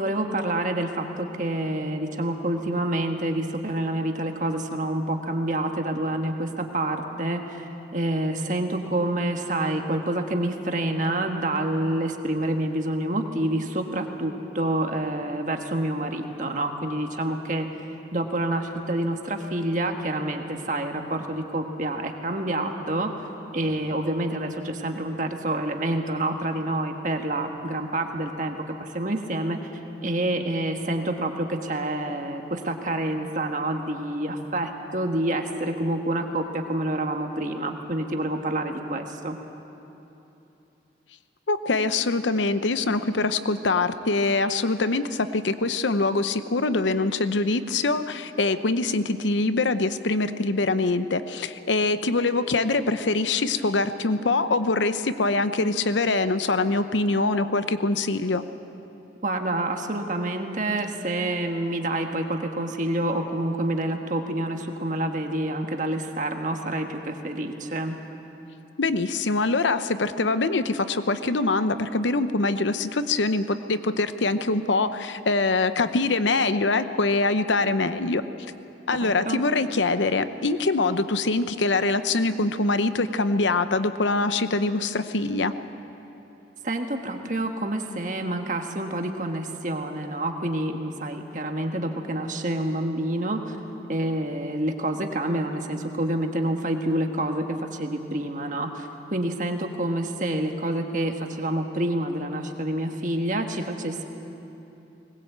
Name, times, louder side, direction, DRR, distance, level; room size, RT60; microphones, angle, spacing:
voice 1, 0.0-17.7 18.1-23.1 23.5-29.6 30.0-39.4 59.2-67.9 79.0-79.4 86.6-93.6 93.9-104.0, right 1 dB, 45° right, 4 dB, 1.5 m, -28 dB
voice 2, 41.5-58.4 68.8-78.2 78.9-85.5, left 3 dB, 85° left, 11 dB, 0.8 m, -24 dB
20.5 x 20.0 x 8.1 m, 3.0 s
head